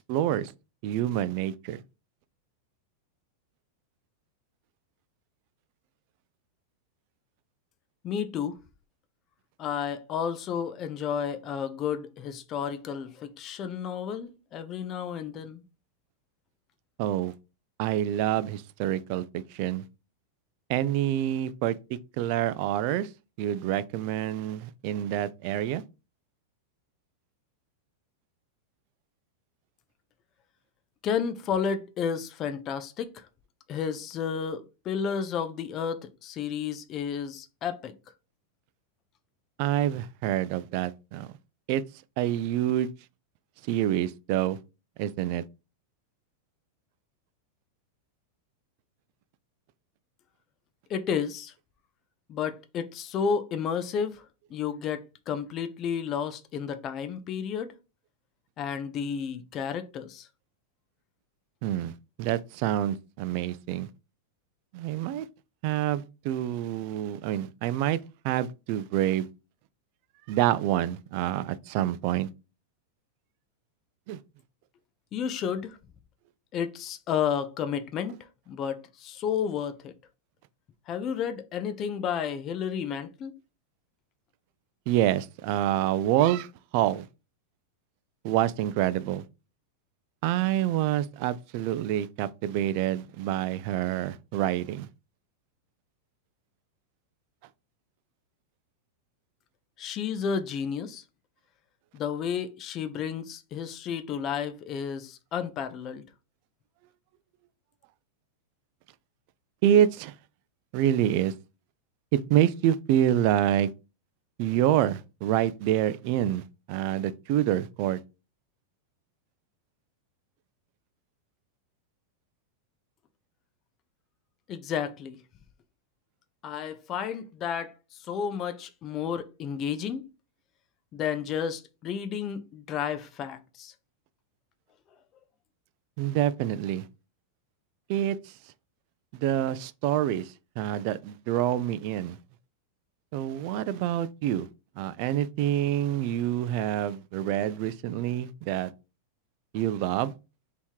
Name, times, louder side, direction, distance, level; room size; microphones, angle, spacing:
voice 1, 0.1-0.5 0.8-1.8 17.0-17.3 17.8-19.8 20.7-21.8 22.2-23.1 23.4-25.8 39.6-41.3 41.7-41.8 42.2-42.9 43.7-44.6 45.0-45.4 61.6-61.9 62.2-63.9 64.7-65.3 65.6-68.0 68.2-69.3 70.3-72.3 74.1-74.2 84.9-86.5 86.7-87.1 88.2-89.2 90.2-94.9 109.6-110.1 110.7-111.3 112.1-113.7 114.4-118.0 136.0-136.8 137.9-138.3 139.1-142.2 143.1-144.5 144.8-148.7 149.5-150.1, right 12 dB, 40° right, 0.3 m, -27 dB
voice 2, 8.0-8.6 9.6-15.6 31.0-33.2 33.7-37.9 50.9-51.5 52.3-54.3 54.5-57.7 58.6-60.3 75.1-75.8 76.5-78.2 78.5-79.9 80.9-83.4 99.8-101.0 101.9-106.0 124.5-125.2 126.4-127.7 128.1-130.0 130.9-133.7, left 7 dB, 25° left, 0.5 m, -32 dB
3.6 x 2.9 x 4.5 m
supercardioid pair, 170°, 0 cm